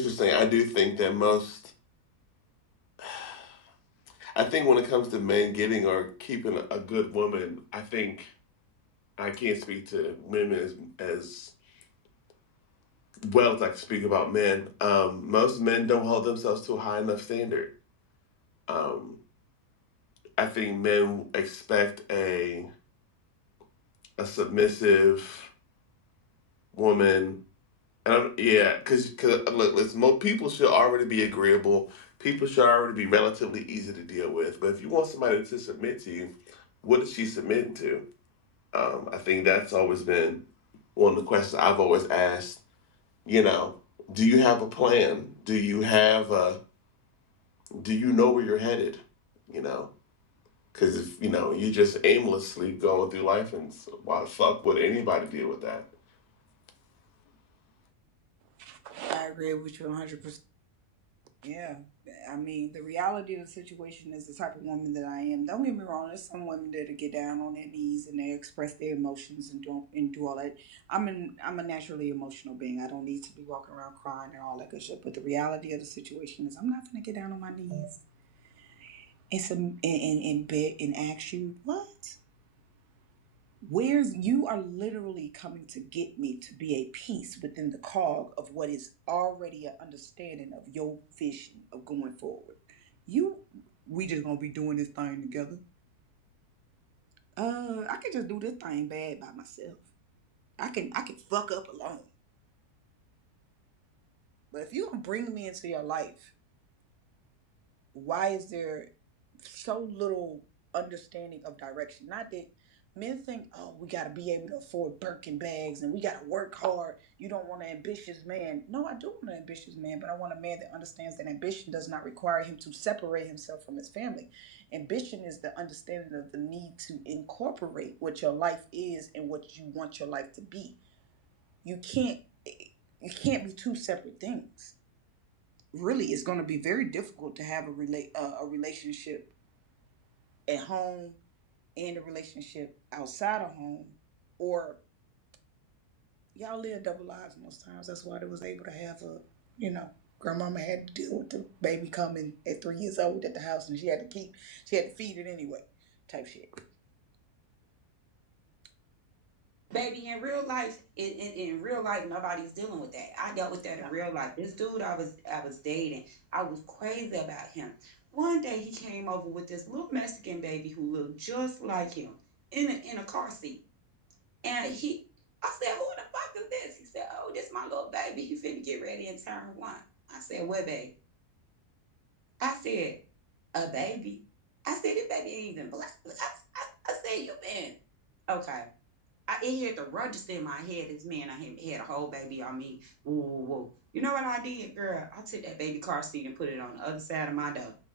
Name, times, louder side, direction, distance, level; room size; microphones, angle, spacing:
voice 1, 0.0-1.6 3.0-3.6 4.2-8.3 9.2-11.5 13.2-17.7 18.7-19.2 20.4-22.7 24.2-25.5 26.8-27.4 28.1-36.3 36.8-38.0 38.7-40.4 41.0-42.5 43.3-43.7 44.1-46.6 47.7-49.0 49.5-49.9 50.7-53.7 54.0-55.8, left 6 dB, 75° left, 1.1 m, -25 dB
voice 2, 58.6-60.4 61.4-77.9 78.6-82.2 83.6-92.4 92.7-93.6 93.9-95.6 97.4-99.8 100.6-102.0 104.5-106.3 107.9-108.9 109.4-110.4 110.7-112.4 113.0-116.9 117.2-130.7 131.6-132.1 132.5-132.6 133.0-134.7 135.7-139.2 140.5-141.1 141.8-143.9 144.4-144.8 146.4-149.2 149.6-149.9 150.2-155.6 156.1-156.5 163.8-163.9, right 9 dB, 80° right, 1.1 m, -34 dB
voice 3, 159.7-172.2 172.5-173.6 174.4-175.0 175.4-179.8 180.1-180.9 182.4-183.0 183.5-184.2 184.6-187.7 188.3-188.7 189.3-193.7 193.9-197.7, right 4 dB, 60° right, 1.1 m, -35 dB
5.2 x 2.4 x 3.3 m
omnidirectional pair, 1.6 m